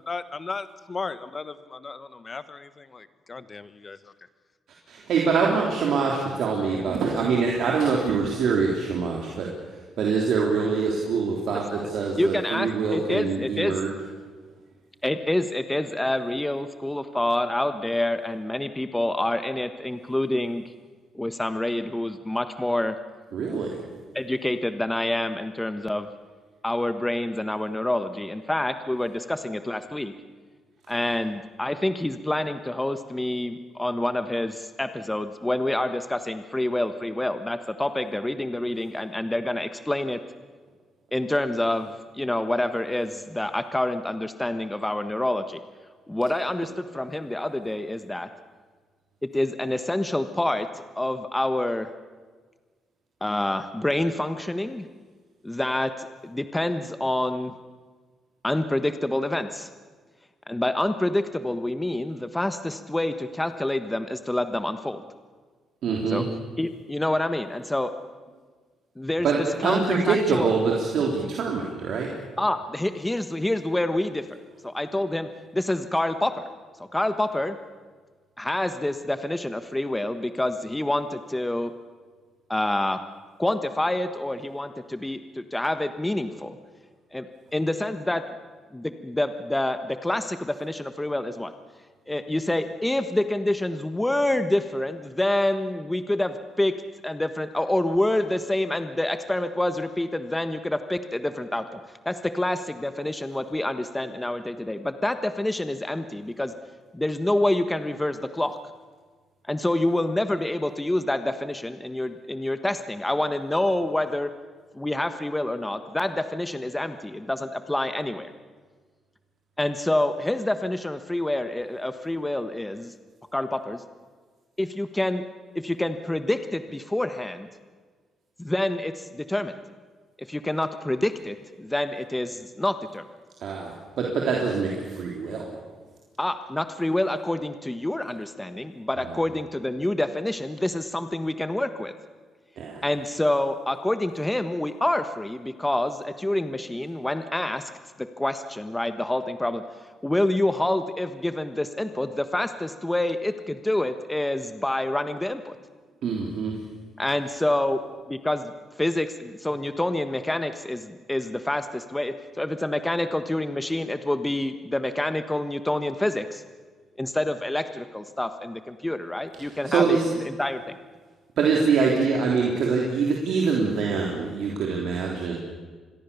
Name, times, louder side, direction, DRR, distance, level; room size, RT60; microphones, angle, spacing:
voice 1, 0.0-4.1, left 4 dB, 35° left, 12 dB, 1.5 m, -36 dB
voice 2, 4.9-13.9 23.3-23.8 65.8-66.2 69.2-72.1 133.4-135.6 139.0-139.2 142.6-142.8 156.0-156.6 169.3-170.1 171.4-175.4, right 5 dB, 70° right, -1 dB, 3.5 m, -25 dB
voice 3, 12.2-13.8 15.0-20.6 21.1-22.9 24.1-26.1 26.6-30.1 30.9-40.2 41.1-45.6 46.1-48.3 49.3-50.7 51.0-51.9 53.2-54.9 55.4-57.5 58.4-59.7 60.5-65.0 66.1-66.2 66.6-67.9 69.0-69.3 69.6-70.5 72.4-74.2 74.6-76.4 76.9-77.6 78.4-81.7 82.5-83.0 83.4-86.6 87.1-88.2 88.7-91.5 92.1-96.7 97.0-101.8 102.0-106.5 106.9-108.5 109.5-114.3 114.7-118.3 119.6-122.9 123.3-123.8 124.6-125.2 125.5-127.5 128.4-129.6 130.3-133.0 136.2-141.9 142.8-147.6 148.0-149.6 150.0-155.5 157.0-157.8 158.1-158.5 158.8-166.4 167.0-170.0 170.4-170.7, left 1 dB, 10° left, 9 dB, 1.4 m, -27 dB
26.5 x 21.0 x 7.0 m, 1.5 s
cardioid pair, 90°, 0 cm